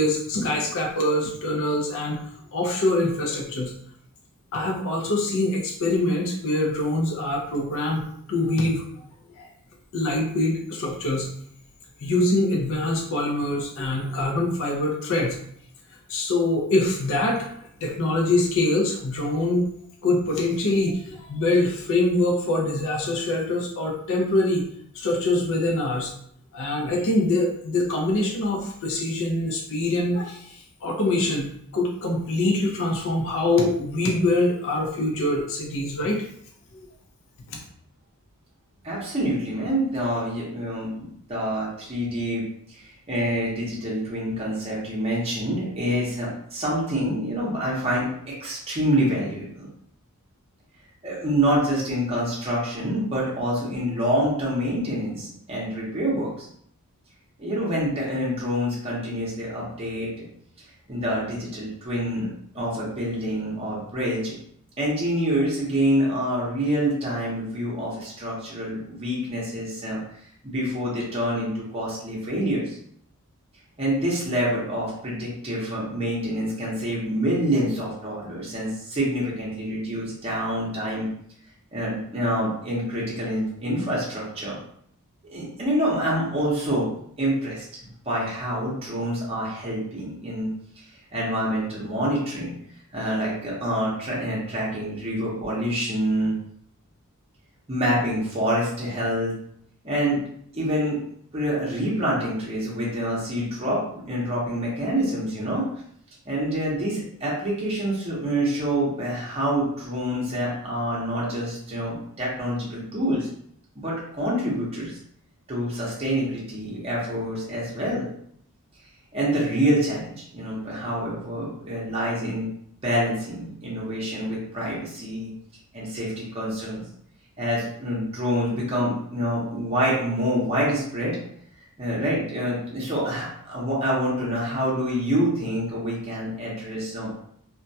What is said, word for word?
skyscrapers, tunnels, and offshore infrastructures. I have also seen experiments where drones are programmed to weave lightweight structures using advanced polymers and carbon fiber threads. So, if that technology scales, drone could potentially build framework for disaster shelters or temporary structures within ours. And I think the the combination of precision, speed, and automation could completely transform how we build our future cities, right? Absolutely, man. Uh, y- um, the three D uh, digital twin concept you mentioned is uh, something you know I find extremely valuable, uh, not just in construction but also in long-term maintenance and repair works. You know, when d- uh, drones continuously update the digital twin of a building or bridge, engineers gain a real-time view of structural weaknesses uh, before they turn into costly failures. And this level of predictive uh, maintenance can save millions of dollars and significantly reduce downtime uh, uh, in critical in- infrastructure. And you know, I'm also impressed by how drones are helping in environmental monitoring, uh, like uh, tra- uh, tracking river pollution, mapping forest health, and even pre- replanting trees with uh, seed drop uh, dropping mechanisms. You know, and uh, these applications uh, show uh, how drones uh, are not just uh, technological tools but contributors to sustainability efforts as well. And the real challenge, you know, however, uh, lies in balancing innovation with privacy and safety concerns. As mm, drones become, you know, wide, more widespread, uh, right? Uh, so, h- I wa- I want to know, how do you think we can address uh,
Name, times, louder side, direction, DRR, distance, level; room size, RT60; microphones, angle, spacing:
voice 1, 0.0-3.7 4.5-9.0 9.4-9.5 9.9-11.3 12.0-15.4 16.1-19.7 20.0-24.7 24.9-26.1 26.5-36.2 37.5-37.6, left 2 dB, 60° left, 0 dB, 0.4 m, -24 dB
voice 2, 38.8-49.7 51.0-56.5 57.4-60.1 60.9-64.4 64.8-70.0 70.4-72.8 73.8-81.1 81.7-84.6 85.3-86.9 87.2-90.5 90.8-90.9 91.1-92.5 92.9-96.3 97.7-99.3 99.8-100.2 100.5-101.0 101.3-105.6 106.3-113.3 113.7-115.0 115.5-118.1 119.1-122.5 122.8-125.3 125.7-126.8 127.4-131.2 131.8-137.1, equal, 25° right, -6 dB, 0.7 m, -26 dB
2.2 x 2.1 x 2.6 m, 0.67 s
head